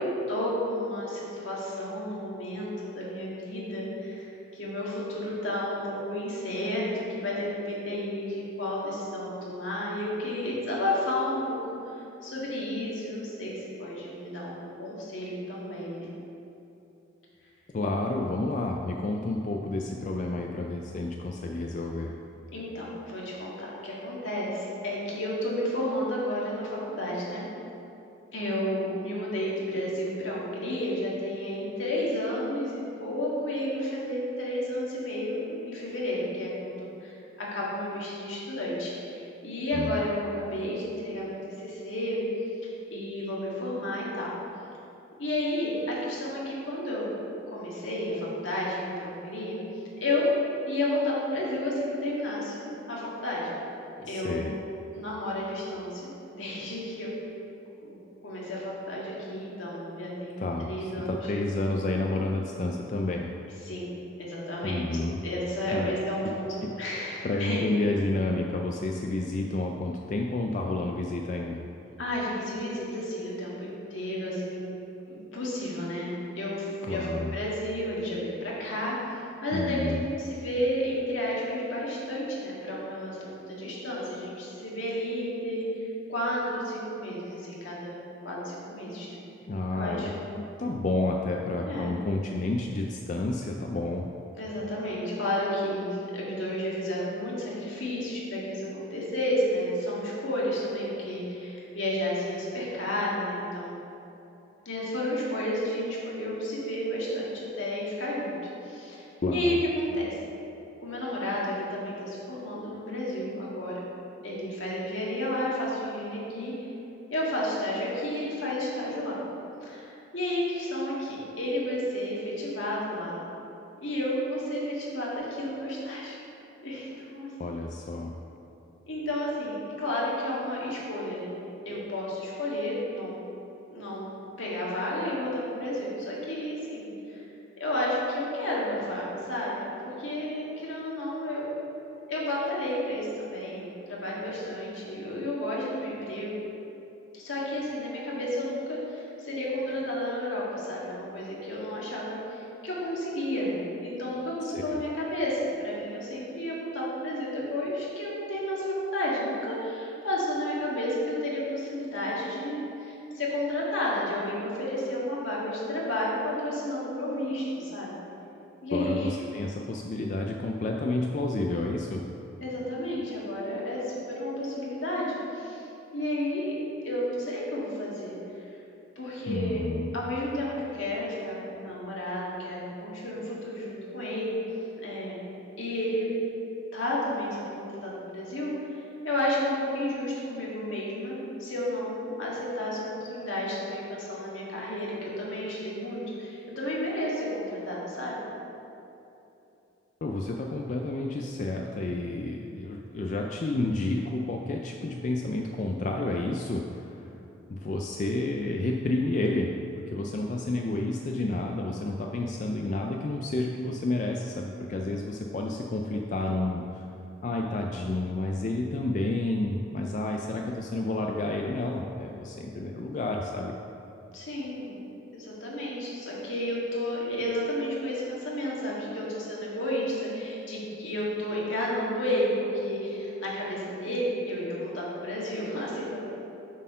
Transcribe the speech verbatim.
Eu tô com uma situação no momento da minha vida que o meu futuro tá um pouco incerto, que vai depender aí de qual decisão eu tomar, e eu queria desabafar um pouco sobre isso, e não sei se você pode me dar um conselho também, né? Claro, vamos lá. Me conta um pouco desse problema aí pra ver se a gente consegue resolver. Então, vou te contar. O que acontece é que eu tô me formando agora na faculdade, né? Eu me mudei do Brasil pra Hungria já tem aí três anos e pouco, e aí vai fazer três anos e meio em fevereiro, que é quando acaba o meu visto de estudante. E agora eu acabei de entregar meu T C C e vou me formar e tal. E aí, a questão é que quando eu comecei a faculdade, vim pra Hungria, eu ia voltar para o Brasil assim que eu terminasse a faculdade. Sei. Eu namoro à distância desde que eu co comecei a faculdade aqui, então já tem Tá, três você tá anos. três anos aí namorando à distância também. Sim, exatamente. Uhum. Essa É, esse é um e ponto e pra eu bem. entender a dinâmica, vocês se visitam há quanto tempo ou não tá rolando visita ainda? Ah, a gente se visita assim o tempo inteiro, assim, possível, né. Eu f já fui para o Claro. Brasil, ele já veio pra cá, mas até que a Uhum. gente se vê, entre aspas, bastante, né, pra um relacionamento à distância. A gente se vê ali entre quatro, cinco meses, assim, cada quatro, cinco meses, né. Eu Ah, acho tá bom até pra pra um É. continente de distância, tá bom. Exatamente. Claro que os dois já fizeram muitos sacrifícios pra que isso acontecesse, né, são escolhas também, porque viajar, assim, é super caro, né, então, essas foram escolhas, a gente escolheu se ver bastante até e ficar junto. E aí o Claro. que acontece, o meu namorado ele também tá se formando no Brasil agora, ele faz engenharia lá, eu faço engenharia aqui, eu faço estágio aqui e ele faz estágio lá. E aí a questão é que ele vai ser efetivado lá, e eu vou ser efetivada aqui no meu estágio. Então assim Olha só. então assim, claro que é uma escolha, né, eu posso escolher não não pegar a vaga e voltar para o Brasil, só que aí, assim, eu acho que eu quero a vaga, sabe, porque querendo ou não eu eu batalhei pra isso também, eu trabalho bastante, eu eu gosto do meu emprego, só que assim, na minha cabeça eu nunca seria contratada na Europa, sabe, é uma coisa que eu não achava que eu conseguiria, né, então nunca passou pela Sei. minha cabeça, pra mim eu sempre ia voltar para o Brasil depois que eu terminasse a faculdade, nunca passou na minha cabeça que eu teria possibilidade de ser contratada, de alguém me oferecer uma vaga de trabalho patrocinando o meu visto, sabe. E Agora aí você tem essa possibilidade completamente plausível, é isso? Exatamente, agora é super uma possibilidade. E aí, eu não sei o que eu vou fazer, porque Uhum. ao mesmo tempo que eu quero ficar com o meu namorado, quero construir um futuro junto com ele, eh, e ele tá também sendo contratado no Brasil, eu acho que é um pouco injusto comigo mesma, se eu não aceitar essa oportunidade também pensando na minha carreira, que eu também estudei muito, eu também mereço ser contratada, sabe? Não, você tá completamente certa e eu eu já te indico qualquer tipo de pensamento contrário a isso, você reprime ele, porque você não tá sendo egoísta de nada, você não tá pensando em nada que não seja o que você merece, sabe, porque às vezes você pode se conflitar num: "Ai tadinho, mas ele também, mas ai, será que eu tô sendo vou largar ele?". Não, é você em primeiro lugar, sabe. Sim, exatamente. Só que eu tô exatamente com esse pensamento, sabe, de que eu tô sendo egoísta, de que eu tô enganando ele, porque na cabeça dele eu ia voltar para o Brasil, assim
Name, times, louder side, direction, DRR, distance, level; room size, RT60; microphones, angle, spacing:
voice 1, 0.0-11.6 11.8-16.1 22.5-27.5 28.3-42.2 42.6-44.3 45.2-47.1 47.5-49.6 50.0-50.3 50.6-53.5 54.1-54.6 54.9-57.1 57.8-61.2 63.6-63.9 64.2-64.8 65.2-67.7 72.0-74.8 75.1-78.9 79.4-85.6 86.1-88.0 88.2-89.2 89.7-90.1 91.6-91.9 94.3-103.8 104.6-108.3 108.6-110.2 110.8-113.8 114.2-116.7 117.1-119.2 119.6-123.2 123.8-126.1 126.6-127.3 128.9-131.3 131.6-133.2 133.7-134.1 134.4-137.2 137.6-141.6 142.1-146.3 147.1-158.7 158.9-167.9 168.6-169.1 172.4-175.7 175.9-176.5 176.8-178.2 178.9-179.6 179.9-185.2 185.6-186.1 186.7-198.2 224.1-224.8 225.1-236.1, left 1 dB, 80° left, -5 dB, 1.7 m, -32 dB
voice 2, 17.7-22.1 39.7-40.0 54.0-54.6 60.4-60.7 61.0-63.3 64.6-65.2 65.7-65.9 66.6-66.7 67.2-71.6 76.8-77.3 79.5-80.0 89.5-94.1 109.2-109.6 127.4-128.1 154.5-154.8 168.7-172.0 179.3-180.0 200.0-207.2 207.5-216.9 217.2-223.5, left 2 dB, 40° left, 1 dB, 0.3 m, -30 dB
7.2 x 4.2 x 5.5 m, 2.9 s
head